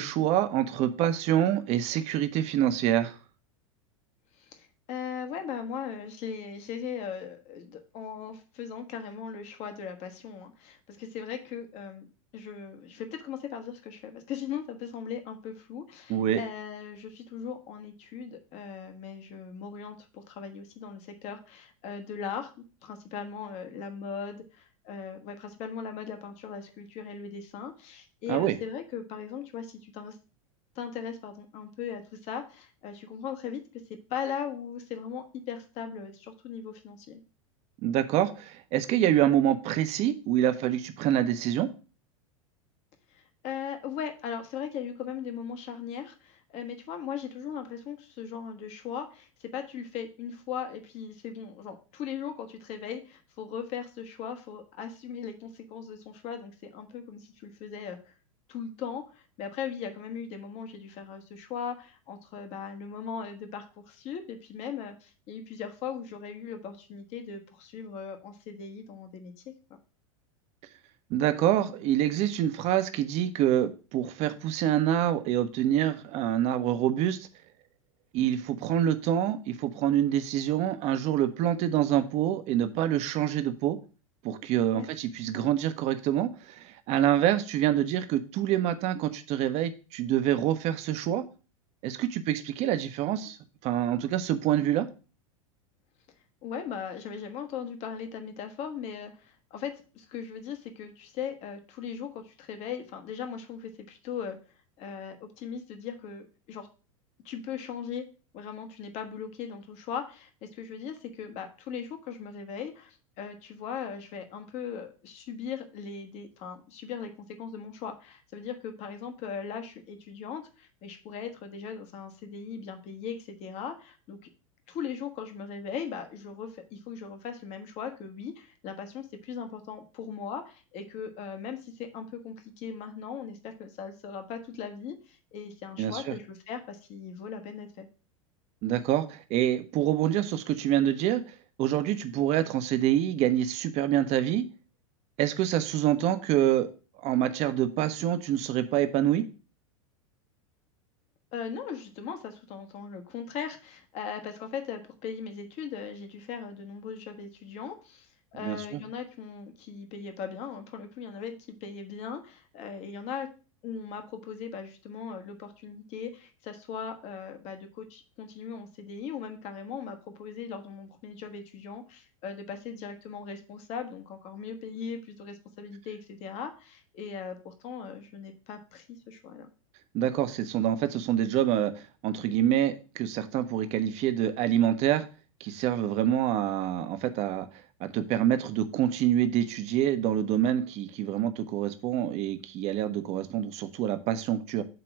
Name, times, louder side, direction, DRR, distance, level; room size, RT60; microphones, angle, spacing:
voice 1, 0.0-3.1 16.1-16.4 28.3-28.6 37.8-41.7 71.1-77.2 78.1-83.8 84.2-91.2 91.8-93.4 93.6-94.9 135.8-136.1 138.6-141.2 141.6-144.4 145.2-146.7 147.0-149.2 158.4-158.8 179.9-181.7 182.0-185.0 185.4-187.5 187.8-194.6, right 11 dB, 40° right, 10 dB, 0.8 m, -26 dB
voice 2, 4.4-12.1 12.3-22.5 22.8-30.2 30.7-33.6 33.9-37.2 43.1-58.1 58.5-69.5 84.7-84.9 96.4-104.4 104.8-106.7 107.2-108.0 108.3-117.1 117.4-124.3 124.7-137.9 151.3-163.3 163.6-179.5, left 7 dB, 40° left, 7 dB, 1.2 m, -39 dB
7.8 x 3.0 x 5.9 m, 0.35 s
figure-of-eight pair, 90°, 17 cm